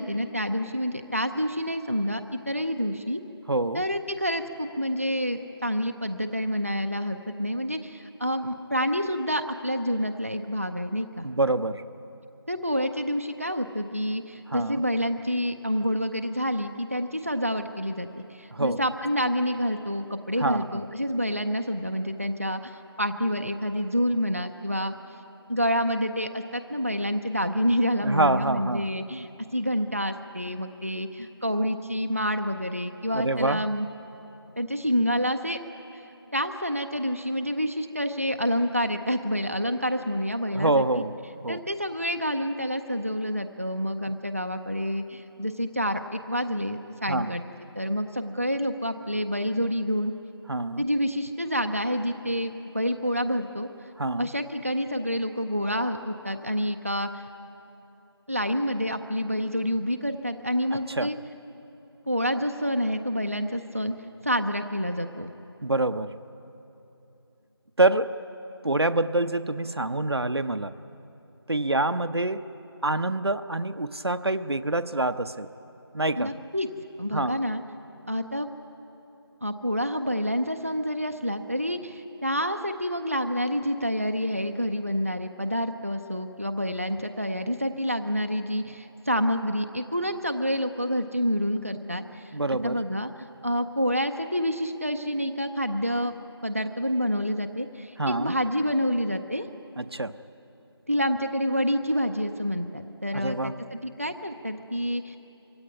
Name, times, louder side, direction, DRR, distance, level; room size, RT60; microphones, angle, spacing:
voice 1, 0.0-3.2 3.7-11.3 12.5-24.9 25.5-33.9 34.6-35.6 36.3-40.8 41.5-47.4 47.8-50.1 50.8-53.7 54.2-57.2 58.3-61.2 62.1-63.9 64.2-65.3 76.2-76.7 77.0-77.6 78.1-78.5 79.4-92.3 92.6-93.1 93.4-96.1 96.4-99.5 100.9-105.2, equal, 35° right, 6 dB, 0.6 m, -28 dB
voice 2, 3.5-3.8 11.2-11.8 14.5-14.8 18.5-18.8 20.4-20.8 28.0-28.9 33.1-33.6 40.5-41.6 47.1-47.3 50.5-50.8 54.0-54.3 60.9-61.1 65.6-66.1 67.8-68.1 68.6-70.7 71.5-72.4 72.8-75.5 75.9-76.3 77.1-77.4 92.3-92.8 98.0-98.3 99.8-100.1 103.1-103.5, right 2 dB, 70° right, 11 dB, 0.7 m, -26 dB
23.5 x 17.0 x 9.4 m, 3.0 s
figure-of-eight pair, 180°, 14 cm